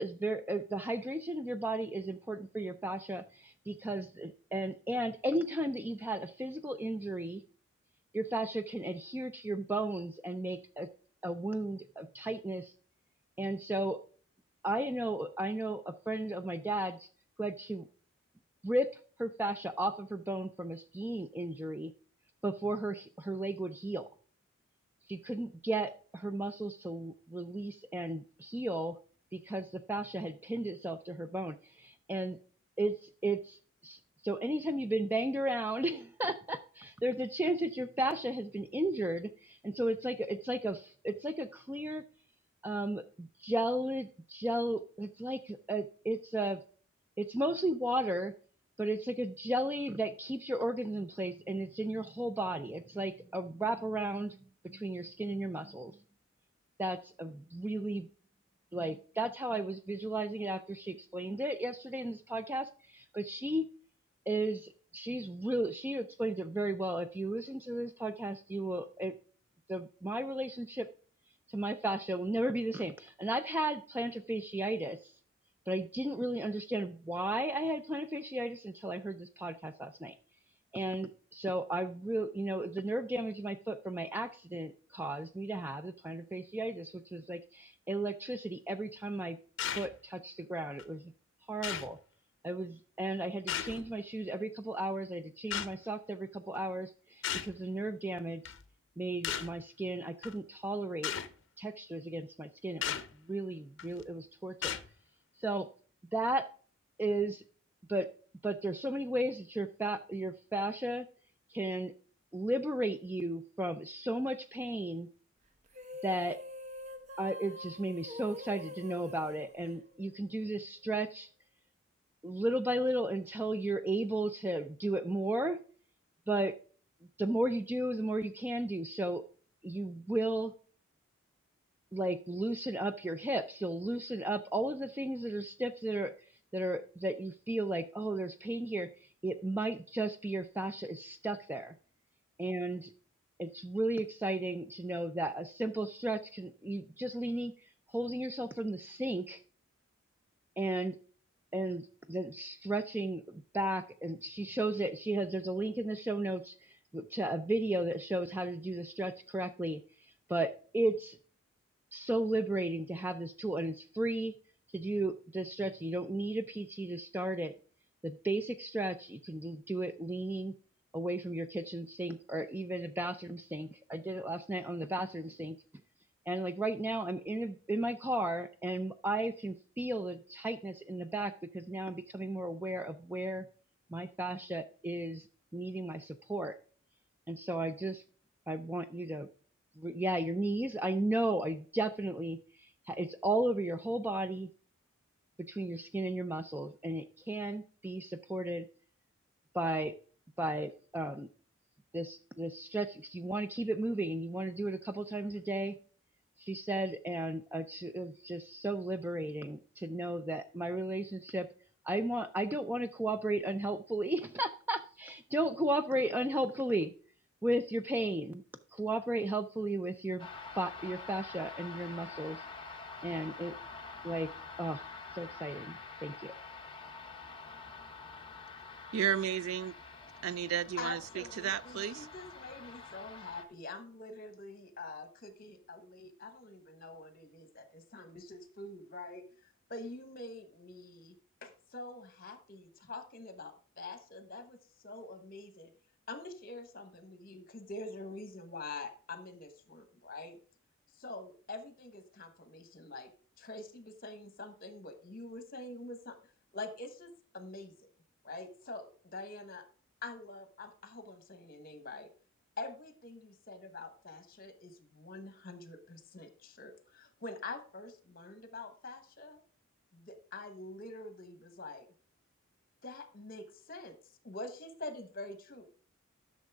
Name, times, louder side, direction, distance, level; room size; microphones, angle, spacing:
voice 1, 0.0-7.4 8.1-10.9 11.2-12.7 13.4-14.0 14.6-17.1 17.4-17.9 18.6-18.9 19.2-21.9 22.4-24.1 25.1-28.9 29.3-32.4 32.8-33.6 33.8-34.0 34.2-42.0 42.6-46.6 47.2-48.3 48.8-54.4 54.6-56.0 56.8-58.1 58.7-63.6 64.3-69.1 69.7-70.9 71.5-75.0 75.7-80.1 80.7-89.4 89.7-91.0 91.5-92.0 92.4-98.5 99.0-101.1 101.6-103.0 103.3-104.8 105.4-105.7 106.1-106.4 107.0-107.4 107.9-108.1 108.4-111.0 111.5-111.9 112.3-115.1 116.0-116.4 117.2-121.3 122.2-125.6 126.3-126.5 127.2-129.2 129.6-130.5 131.9-136.1 136.5-138.9 139.2-141.7 142.4-142.9 143.4-147.5 147.9-149.4 150.6-151.0 151.5-156.5 156.9-159.8 160.3-161.2 161.9-164.3 164.7-167.5 168.0-170.5 170.9-175.6 176.3-183.4 183.9-185.3 185.5-186.5 187.3-188.0 188.5-189.3 189.8-192.4 192.9-194.5 195.5-198.6 199.5-199.9 200.4-201.3 201.9-205.7 206.4-211.5 211.9-216.9 217.4-218.4 218.7-220.3 220.6-222.4 223.0-223.5 224.0-224.3 224.6-224.8 225.1-226.3, right 1 dB, 10° right, 0.3 m, -34 dB
sound 1, 89.6-89.9 90.8-90.9 91.6-92.0 93.5-93.9 95.5-95.7 97.2-97.6 98.5-98.6 99.2-99.6 100.2-100.3 101.0-101.3 102.8-103.1 103.8-104.0 104.6-104.9, left 9 dB, 60° left, 0.6 m, -35 dB
sound 2, 115.7-120.4, left 2 dB, 35° right, 0.8 m, -46 dB
sound 3, 220.2-233.5, left 4 dB, 25° left, 0.9 m, -47 dB
voice 2, 228.9-229.7 230.2-231.0 231.4-232.1, right 9 dB, 85° right, 0.4 m, -33 dB
voice 3, 230.8-241.1 241.4-244.6 244.8-245.7 246.1-250.4 251.0-253.1 253.4-256.2 256.5-257.7 258.2-259.6 260.0-262.1 262.6-269.4 269.9-271.9 272.8-274.0 274.2-275.7, left 2 dB, 45° left, 1.1 m, -45 dB
11.5 x 6.4 x 3.5 m
head